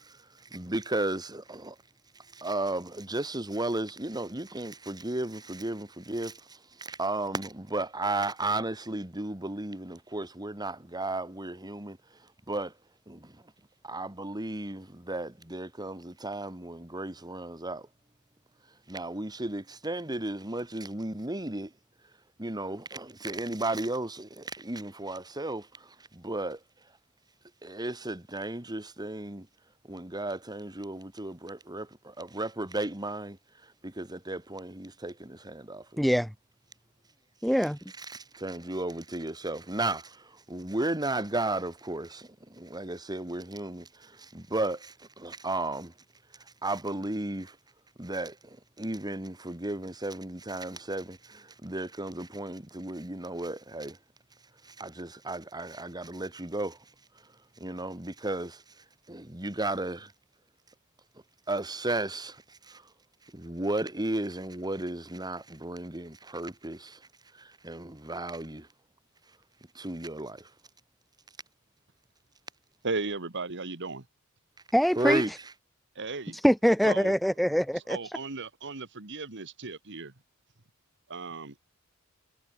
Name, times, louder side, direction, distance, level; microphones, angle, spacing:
voice 1, 0.0-1.8 2.1-12.0 12.5-12.7 13.1-13.4 13.8-17.9 18.9-21.7 22.4-26.6 27.6-29.5 29.9-33.4 33.8-36.0 38.0-45.9 46.6-47.6 48.0-54.0 54.6-56.8 57.6-58.6 59.1-60.1 61.5-62.8 63.3-67.0 67.3-68.7 69.7-70.5 75.0-75.3, right 2 dB, 20° right, 2.7 m, -34 dB
voice 2, 36.0-36.3 37.4-37.8 74.7-75.2 76.4-78.0, equal, ahead, 0.6 m, -23 dB
voice 3, 72.8-74.1 76.0-76.4 76.8-77.2 77.9-80.1 81.1-81.6, right 3 dB, 55° right, 2.1 m, -36 dB
head